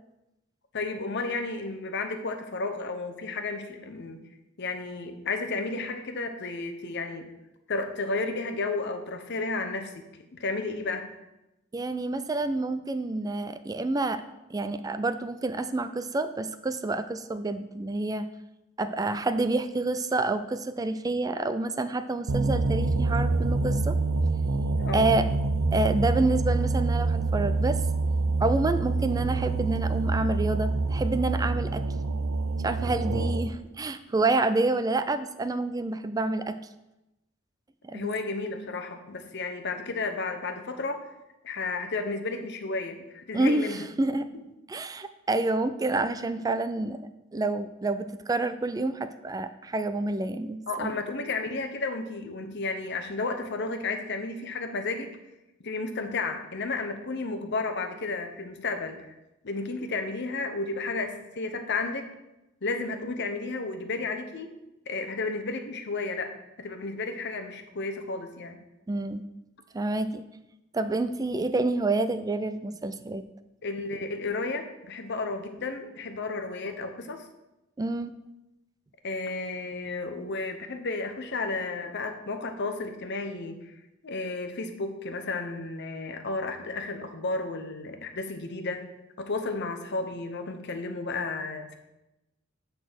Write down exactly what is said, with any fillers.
طيب أمال يعني لمّا يبقى عندِك وقت فراغ أو في حاجة مش م يعني عايزة تعملي حاجة كده ت ت يعني تر تغيّري بيها جو أو ترفّهي بيها عن نَفْسِك، بتعملي إيه بقى؟ يعني مثلًا ممكن آه، يا إما يعني برضه ممكن أسمع قصة، بس قصة بقى قصة بجد، اللي هي أبقى حد بيحكي قصة أو قصة تاريخية أو مثلًا حتى مسلسل تاريخي هاعرف منه قصة. آه. آآ آآ ده بالنسبة لمثلًا إن أنا لو هاتفرّج، بس عمومًا ممكن إن أنا أحب إن أنا أقوم أعمل رياضة، أحب إن أنا أعمل أكل. مش عارفة هل دي هواية عادية والّا لأ، بس أنا ممكن باحب أعمل أكل. هواية بس جميلة بصراحة، بس يعني بعد كده بعد بعد فترة ح هتبقى بالنسبة لِك مش هواية، هتزهقي إمم. منها. أيوه ممكن علشان فعلًا لو لو بتتكرر كل يوم هتبقى حاجة مملة يعني، بس آه، أمّا تقومي تعمليها كده وأنتِ وأنتِ يعني عشان ده وقت فراغِك عايزة تعملي فيه حاجة بمزاجِك، بتبقي مستمتعة، إنّما أمّا تكوني مُجبرة بعد كده في المستقبل إنِّك أنتِ تعمليها وتبقى حاجة أساسية ثابتة عندِك، لازم هتقومي تعمليها وإجباري عليكِ، آآ هتبقى بالنسبة لِك مش هواية لأ، هتبقى بالنسبة لِك حاجة مش كويسة خالص يعني. إمم، فاهماكِ. طب أنتِ إيه تاني هواياتِك غير المسلسلات؟ ال القراية، باحب أقرا جدًا، باحب أقرا روايات أو قصص. إمم، آآ وباحب أخُش على بقى مواقع التواصل الاجتماعي، آآ الفيسبوك مثلًا، آه، أقرا أحد آخر الأخبار والأحداث الجديدة، أتواصل مع أصحابي نقعد نتكلّموا بقى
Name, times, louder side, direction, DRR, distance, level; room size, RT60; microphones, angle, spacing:
voice 1, 0.7-4.2 4.6-7.3 7.7-11.1 24.8-25.2 37.9-41.0 41.4-44.4 50.7-55.1 55.6-59.0 59.4-62.1 62.6-64.5 64.9-66.3 66.6-68.6 73.6-77.2 79.0-83.6 84.0-88.9 89.2-91.8, left 3 dB, 60° left, 7 dB, 0.9 m, -32 dB
voice 2, 11.7-14.2 14.5-18.3 18.8-24.0 24.9-25.3 25.7-27.8 28.4-31.8 32.6-36.6 37.8-38.2 43.3-44.3 44.7-47.0 47.3-50.9 68.9-69.2 69.7-70.3 70.7-73.2 77.8-78.1, right 2 dB, 20° right, 10 dB, 0.4 m, -28 dB
sound 1, 22.3-33.6, right 3 dB, 80° right, 0.6 m, -26 dB
8.9 x 4.0 x 6.3 m, 0.94 s
head